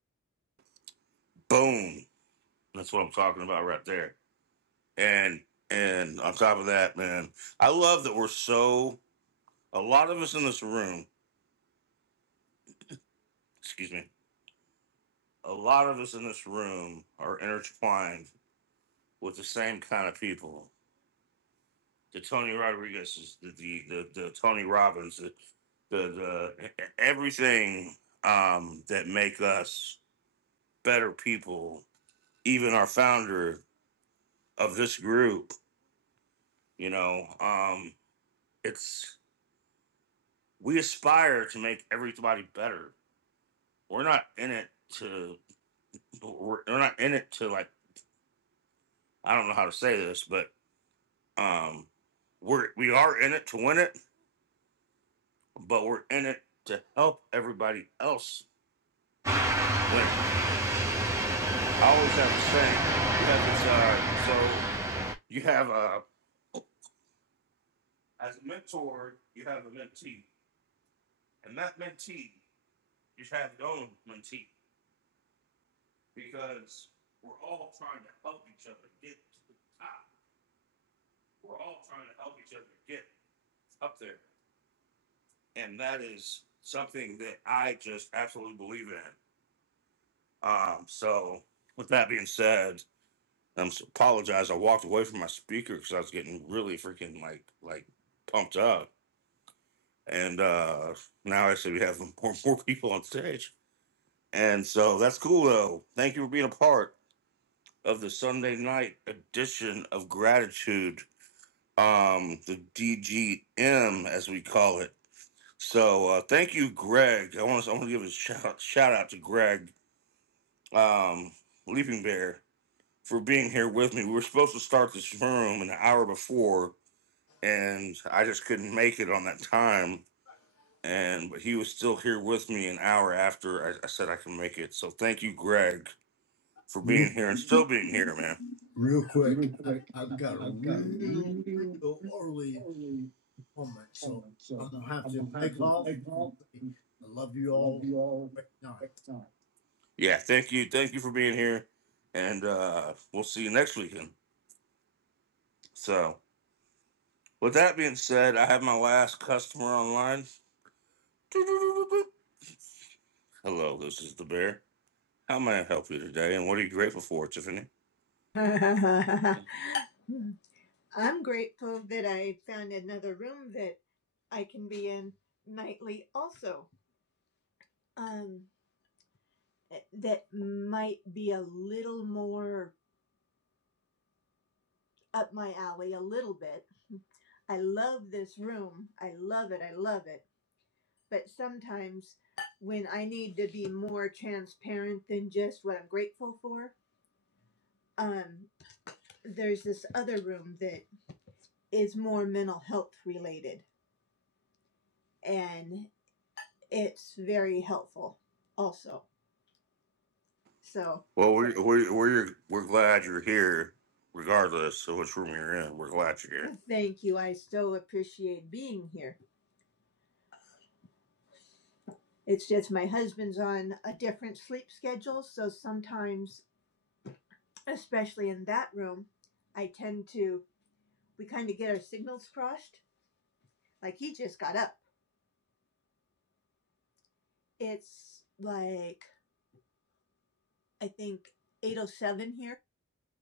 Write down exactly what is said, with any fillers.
Boom. That's what I'm talking about right there. And and on top of that, man, I love that we're so a lot of us in this room, excuse me, a lot of us in this room are intertwined with the same kind of people. The Tony Rodriguez's, the the the, the Tony Robbins, the, the the everything um, that make us better people. Even our founder of this group, you know, um, it's we aspire to make everybody better. We're not in it to we're, we're not in it to like I don't know how to say this, but um, we're we are in it to win it, but we're in it to help everybody else win. I always have a saying because it's uh so you have a as a mentor you have a mentee, and that mentee you should have your own mentee because we're all trying to help each other get to the top. We're all trying to help each other get up there, and that is something that I just absolutely believe in. Um, so with that being said, I'm s- apologize. I walked away from my speaker because I was getting really freaking like like pumped up, and uh, now I see we have more more people on stage, and so that's cool though. Thank you for being a part of the Sunday night edition of Gratitude, um, the D G M as we call it. So uh, thank you, Greg. I want to I want to give a shout shout out to Greg, um, Leaping Bear, for being here with me. We were supposed to start this room an hour before, and I just couldn't make it on that time. And but he was still here with me an hour after I, I said I can make it. So thank you, Greg, for Real, being here and still being here, man. real quick, I, I've got a real, real early moment, so I'm gonna have to take off. I love you all. Great night. Yeah, thank you, thank you for being here, and uh, we'll see you next weekend. So, with that being said, I have my last customer online. Hello, this is the bear. How may I help you today, and what are you grateful for, Tiffany? I'm grateful that I found another room that I can be in nightly also. Um, that might be a little more up my alley, a little bit. I love this room. I love it. I love it. But sometimes when I need to be more transparent than just what I'm grateful for, um, there's this other room that is more mental health related. And it's very helpful also. So, Well, we're we're we're, we're glad you're here, regardless of which room you're in. We're glad you're here. thank you. I so appreciate being here. It's just my husband's on a different sleep schedule, so sometimes, especially in that room, I tend to, we kind of get our signals crossed. Like he just got up. It's like, I think eight oh seven here.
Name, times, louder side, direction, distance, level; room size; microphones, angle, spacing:
voice 1, 1.5-2.0 2.7-4.1 5.0-5.4 5.7-9.0 9.7-11.0 13.6-14.0 15.4-18.2 19.2-20.6 22.1-25.3 25.9-27.9 28.2-29.9 30.8-31.8 32.4-33.6 34.6-35.5 36.8-37.9 38.6-39.1 40.6-42.9 43.9-44.7 44.9-45.4 46.2-47.7 49.2-50.5 51.4-51.8 52.4-53.9 55.6-56.4 56.7-58.4 59.9-60.2 61.8-62.9 63.2-64.6 65.3-66.0 68.2-69.1 69.4-70.2 71.5-72.3 73.2-74.4 76.2-76.6 77.2-78.0 78.2-78.4 78.7-78.8 79.0-79.1 79.8-80.0 81.4-82.6 82.9-83.0 83.8-84.2 85.6-86.4 86.7-89.1 90.4-91.4 91.8-92.8 93.6-97.8 98.3-98.9 100.1-103.5 104.3-106.9 107.8-111.0 111.8-114.9 115.6-119.7 120.7-121.3 121.7-122.4 123.1-126.7 127.4-130.0 130.8-135.9 136.7-138.3 139.2-139.8 140.1-141.8 142.0-142.1 142.6-143.1 144.0-144.2 144.5-144.7 145.0-146.3 146.6-146.7 147.6-148.3 149.1-149.3 150.0-151.6 152.1-154.1 155.8-156.2 157.4-160.3 161.3-162.1 163.4-164.6 165.3-167.7 211.2-213.7 214.1-216.5, right 7 dB, 45° right, 0.4 m, -28 dB
sound 1, 59.2-65.1, right 1 dB, 15° right, 0.8 m, -28 dB
voice 2, 138.4-139.4 139.6-142.6 143.6-144.2 144.6-146.2 147.0-147.8 148.6-148.8, left 3 dB, 85° left, 1.0 m, -32 dB
voice 3, 168.3-170.4 170.9-173.7 174.3-175.1 175.5-176.6 178.0-178.4 179.7-182.7 185.1-186.6 186.9-187.0 187.5-190.2 191.1-192.0 192.4-196.7 198.0-198.5 198.9-199.0 199.2-200.8 201.7-203.6 205.2-205.9 206.4-206.5 206.7-208.1 208.6-209.0 210.6-211.0 216.4-219.1 221.9-222.0 222.3-226.4 227.0-227.2 227.7-229.0 229.5-230.4 231.2-232.7 233.8-234.7 237.6-238.9 240.8-241.2 241.6-242.6, left 3 dB, 50° left, 0.9 m, -34 dB
4.0 x 3.6 x 3.2 m
head